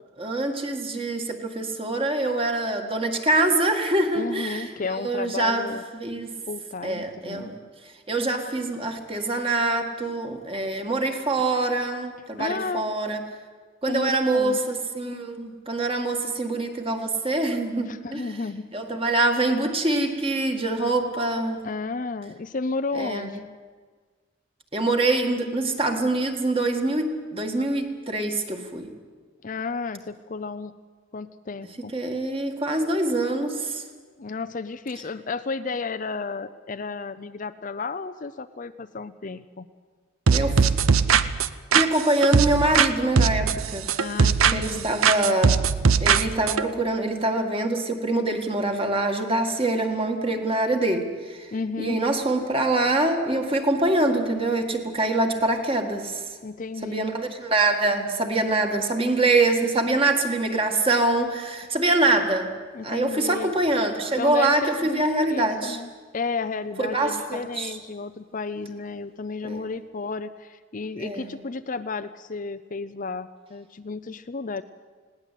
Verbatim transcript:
Antes de ser professora, eu era dona de casa. Uhum, que é um Eu já trabalho full fiz, time é, eu, também. eu já fiz artesanato, é, morei fora, trabalhei Ah, fora. Quando eu era bacana. moça, assim, quando eu era moça assim bonita igual você, eu trabalhava em boutique de roupa. Ah, e você morou onde? Eu morei em- nos Estados Unidos em dois mil, e- dois mil e três que eu fui. Ah, você ficou lá um quanto tempo? Fiquei quase dois anos. Nossa, é difícil. A sua ideia era, era migrar pra lá ou você só foi passar um tempo? Eu fui acompanhando meu marido, né, na época. Ah, Ele entendi. estava, ele estava procurando, ele estava vendo se o primo dele que morava lá ajudasse ele a arrumar um emprego na área dele. E aí Uhum, nós fomos pra lá e eu fui acompanhando, entendeu? Eu tipo caí lá de paraquedas. Sabia entendi. nada de nada, sabia nada, não sabia inglês, não sabia nada sobre imigração, sabia nada. Aí eu fui só Entendi. acompanhando. Então Chegou deve lá que ter eu fui ver sido a realidade. difícil, né? É, a Foi realidade é bastante. diferente em outro país, né? Eu também já morei fora. E, e que tipo de trabalho que você fez lá? Eu tive muita dificuldade.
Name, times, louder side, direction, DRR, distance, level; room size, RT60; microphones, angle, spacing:
voice 1, 0.2-4.7 5.0-6.3 6.8-7.6 8.1-13.2 13.8-18.3 18.7-21.6 23.0-23.3 24.7-28.9 31.9-33.8 40.3-40.7 41.7-43.9 44.5-45.6 46.0-51.5 51.8-56.3 56.8-62.5 62.8-65.8 66.9-67.8 69.4-69.6 71.0-71.3, right 2 dB, 25° right, 4 dB, 1.8 m, -24 dB
voice 2, 4.1-5.8 6.5-7.5 12.4-12.9 13.9-14.6 17.9-18.6 21.6-23.6 29.4-30.7 31.1-31.9 34.2-39.7 44.0-44.9 51.5-52.0 56.4-57.1 62.7-63.5 64.2-74.6, left 4 dB, 40° left, 11 dB, 0.5 m, -32 dB
sound 1, 40.3-42.9 43.2-44.8 45.0-46.6, right 6 dB, 85° right, 0.7 m, -20 dB
20.5 x 17.5 x 8.3 m, 1.5 s
head